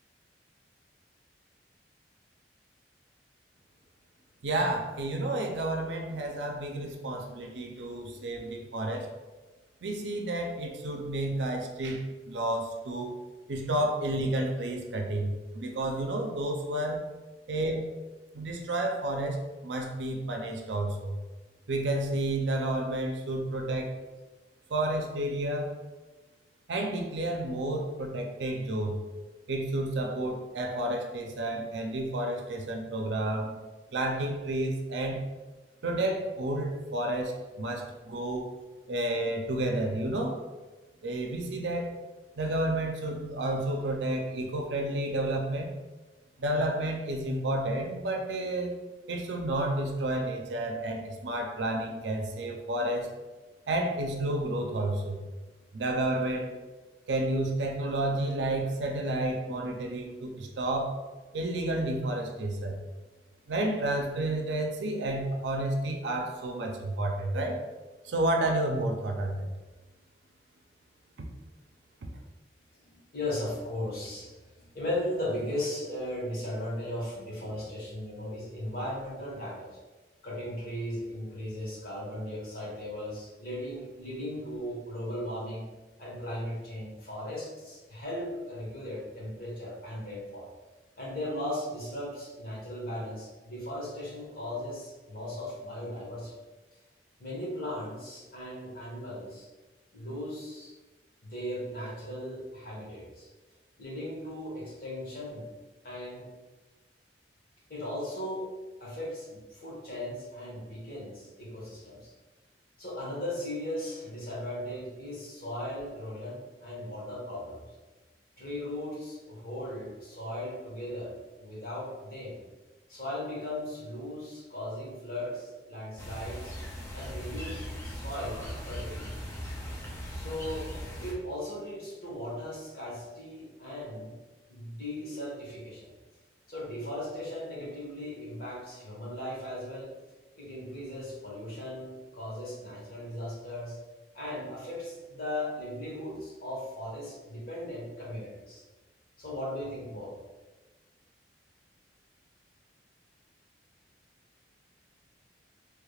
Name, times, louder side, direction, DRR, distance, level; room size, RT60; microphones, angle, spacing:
voice 1, 4.4-9.1 9.8-13.1 13.5-17.0 17.5-17.9 18.3-21.2 21.7-23.9 24.7-25.7 26.7-29.0 29.5-33.5 33.9-35.2 35.8-38.5 38.9-40.4 41.0-41.9 42.4-45.7 46.4-48.7 49.1-53.1 53.7-55.2 55.7-56.5 57.1-61.0 61.3-62.8 63.5-67.6 68.0-69.5, right 1 dB, 80° right, 2 dB, 0.5 m, -31 dB
voice 2, 72.7-79.7 80.2-85.6 86.0-90.5 91.0-96.3 97.2-99.5 99.9-100.7 101.2-103.3 103.8-105.5 105.8-106.2 107.7-108.5 108.8-112.1 112.8-117.6 118.4-122.4 122.9-126.5 126.9-129.0 130.1-130.7 131.0-134.2 134.5-135.9 136.5-139.9 140.4-143.8 144.1-148.6 149.2-150.1, left 1 dB, 55° left, -5 dB, 1.3 m, -37 dB
sound 1, 126.0-131.1, equal, 15° left, 0.5 m, -39 dB
3.3 x 3.3 x 2.3 m, 1.2 s
head